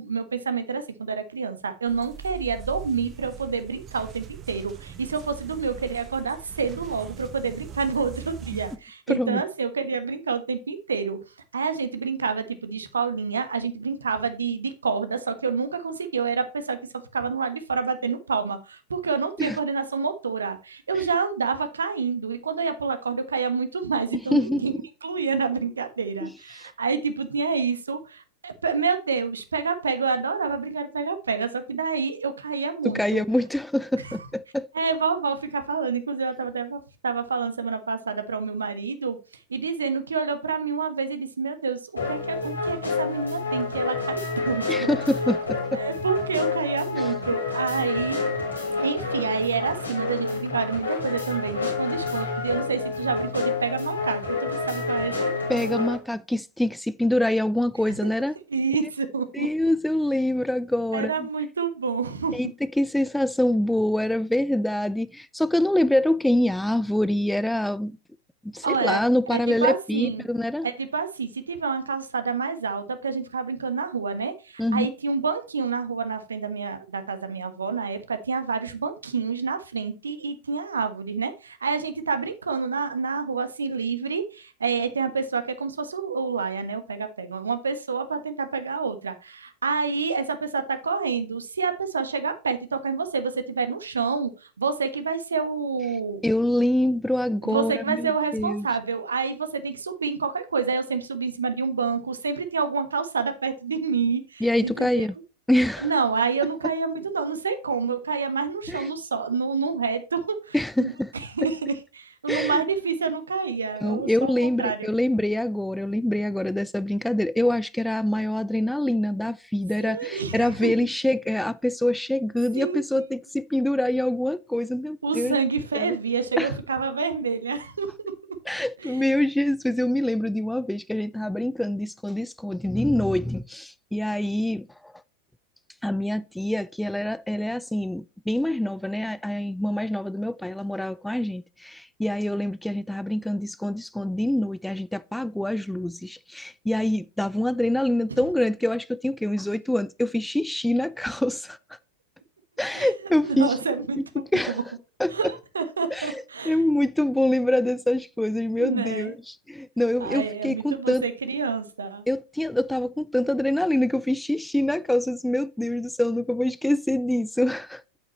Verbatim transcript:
Meu pensamento era assim, quando eu era criança, eu não queria dormir pra eu poder brincar o tempo inteiro. E se eu fosse dormir, eu queria acordar cedo logo pra eu poder brincar no outro dia. Pronto. Então assim, eu queria brincar o tempo inteiro. Aí a gente brincava tipo de escolinha, a gente brincava de, de corda, só que eu nunca conseguia. Eu era a pessoa que só ficava no lado de fora batendo palma, porque eu não tinha coordenação motora. Eu já andava caindo, e quando eu ia pular corda, eu caía muito mais, então ninguém me incluía na brincadeira. Aí tipo, tinha isso. Meu Deus, pega-pega, eu adorava brincar de pega-pega, só que daí eu caía muito. Tu caía muito? É, vovó ficar falando, inclusive eu tava, tava falando semana passada para o meu marido, e dizendo que olhou para mim uma vez e disse, meu Deus, o que é que, o que, é que essa menina tem que ela cai muito? É porque eu caía muito. Aí, enfim, aí era assim, mas a gente brincava muita coisa também, de esconde-esconde. Eu não sei se tu já brincou de pega-macaco, tu sabe qual é esse? Pega-macaco, que tinha que se pendurar em alguma coisa, não era? Isso. Meu Deus, eu lembro agora. Era muito bom. Eita, que sensação boa, era verdade. Só que eu não lembro, era o quê? Em árvore, era, sei Olha, lá, no é paralelepípedo, tipo assim, não era? É tipo assim, se tiver uma calçada mais alta, porque a gente ficava brincando na rua, né? Uhum. Aí tinha um banquinho na rua, na frente da, minha, da casa da minha avó, na época, tinha vários banquinhos na frente e tinha árvores, né? Aí a gente tá brincando na, na rua, assim, livre. É, tem uma pessoa que é como se fosse o, o laia, né? O pega-pega. Uma pessoa para tentar pegar a outra. Aí, essa pessoa tá correndo. Se a pessoa chegar perto e tocar em você, você estiver no chão, você que vai ser o... Eu lembro agora, Você que vai ser o meu Deus. responsável. Aí, você tem que subir em qualquer coisa. Aí, eu sempre subi em cima de um banco. Sempre tinha alguma calçada perto de mim. E aí, tu caía? Não, aí eu não caía muito, não. Não sei como. Eu caía mais no chão, no, sol, no, no reto. O mais difícil eu não caía. Eu, eu, lembro, eu lembrei agora, eu lembrei agora dessa brincadeira. Eu acho que era a maior adrenalina da vida, era, era ver ele che a pessoa chegando e a pessoa ter que se pendurar em alguma coisa. Meu o Deus sangue fervia, chega e ficava vermelha. Meu Jesus, eu me lembro de uma vez que a gente tava brincando de esconde-esconde de noite. E aí a minha tia, que ela, era, ela é assim, bem mais nova, né? A, a irmã mais nova do meu pai, ela morava com a gente. E aí eu lembro que a gente tava brincando de esconde-esconde de noite, a gente apagou as luzes. E aí dava uma adrenalina tão grande que eu acho que eu tinha o quê? Uns oito anos. Eu fiz xixi na calça. Eu fiz... Nossa, é muito bom. É muito bom lembrar dessas coisas, meu Né? Deus. Não, eu, eu Ai, é fiquei com muito tanto... você criança. Eu tinha, eu tava com tanta adrenalina que eu fiz xixi na calça. Eu disse, meu Deus do céu, eu nunca vou esquecer disso.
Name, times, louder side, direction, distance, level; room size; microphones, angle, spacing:
voice 1, 0.0-11.2 11.5-16.8 17.1-24.7 25.0-33.2 34.0-34.2 34.7-39.2 39.5-41.8 42.0-44.2 44.4-44.9 45.7-48.3 48.8-55.3 58.5-59.5 60.9-62.4 68.6-69.0 69.3-70.3 70.6-94.3 94.6-96.2 97.4-105.1 105.8-114.9 119.8-120.7 122.5-122.8 125.0-128.1 128.8-129.0 148.1-148.2 152.8-152.9 153.2-154.0 154.5-154.6 155.1-156.5 158.6-159.1 160.0-162.0, right 5 dB, 70° right, 1.2 m, -28 dB
sound 1, 1.9-8.8, right 8 dB, 30° right, 1.0 m, -41 dB
voice 2, 9.1-9.4 19.4-19.6 24.3-24.6 26.2-26.3 32.8-34.7 44.7-45.8 55.5-58.4 59.3-61.3 62.3-68.0 68.4-70.7 74.6-74.9 96.2-98.7 104.4-105.1 105.5-105.9 108.7-108.9 110.5-111.1 111.4-111.5 112.3-112.6 113.8-125.4 125.7-125.9 126.4-126.5 128.5-134.9 135.8-151.6 152.6-153.6 154.2-154.6 155.0-155.3 155.9-161.0 162.1-167.8, left 1 dB, 5° left, 0.3 m, -25 dB
sound 2, 42.0-56.0, left 4 dB, 80° left, 3.5 m, -29 dB
8.7 x 8.7 x 3.0 m
figure-of-eight pair, 90°, 0 cm